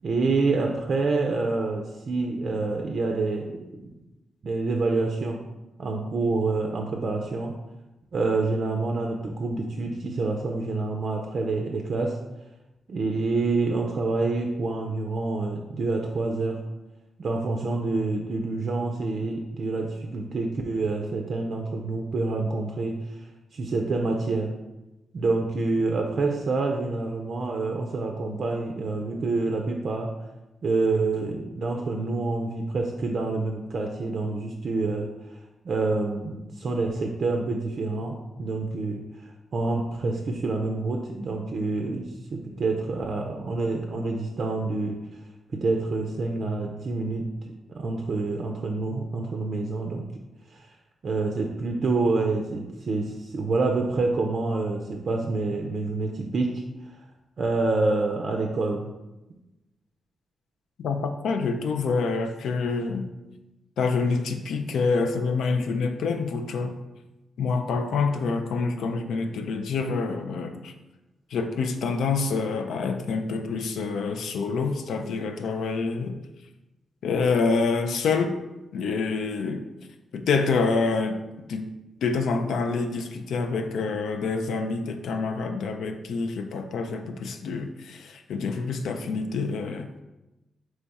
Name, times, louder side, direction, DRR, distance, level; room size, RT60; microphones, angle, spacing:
voice 1, 0.0-3.9 4.4-5.4 5.8-7.5 8.1-12.2 12.9-16.6 17.2-23.2 23.5-24.5 25.1-30.1 30.6-35.1 35.6-39.0 39.5-45.0 45.5-47.2 47.7-50.1 50.5-50.6 51.0-56.5 57.4-58.9, right 3 dB, 50° right, 2 dB, 0.4 m, -27 dB
voice 2, 60.8-63.1 63.8-66.7 67.4-70.7 71.3-76.2 77.0-78.4 78.7-79.7 80.1-81.2 81.5-81.7 82.0-89.9, left 4 dB, 85° left, 6 dB, 0.4 m, -27 dB
3.5 x 3.1 x 4.0 m, 1.0 s
wide cardioid pair, 130°, 0 cm